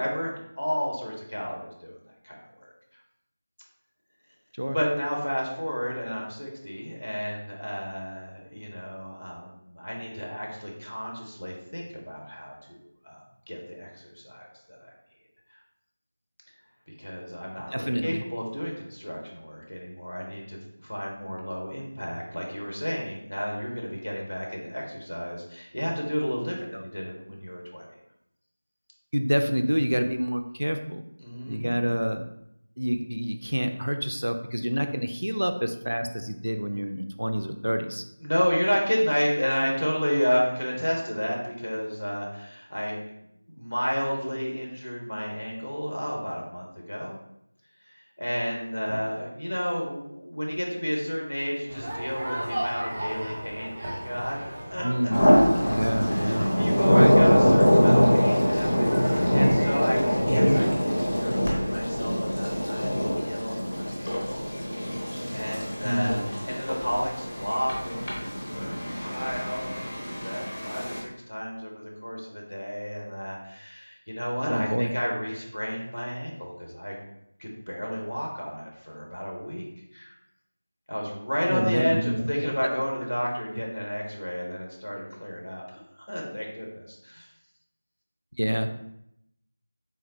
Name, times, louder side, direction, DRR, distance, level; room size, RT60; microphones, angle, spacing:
voice 1, 0.0-2.0 2.2-2.7 4.7-12.8 13.0-14.9 17.0-28.0 31.2-32.0 38.2-43.1 43.5-47.2 47.8-54.9 56.1-60.0 60.3-64.5 65.3-77.0 77.4-79.7 79.9-80.1 80.9-87.3, equal, 75° left, -1 dB, 1.1 m, -31 dB
voice 2, 17.7-18.2 26.7-26.8 29.1-31.0 31.5-32.2 32.8-38.0 48.9-49.0 54.8-55.3 55.7-57.2 60.3-60.6 65.8-66.3 74.5-74.9 81.5-82.3 88.4-88.7, equal, 80° right, 7 dB, 0.3 m, -27 dB
Ambience Outdoor Public Pool A, 51.7-60.7, right 1 dB, 10° right, 0.7 m, -36 dB
donder water, 55.1-71.0, equal, 20° left, 0.7 m, -24 dB
3.7 x 3.0 x 2.9 m, 0.79 s
figure-of-eight pair, 170°, 0 cm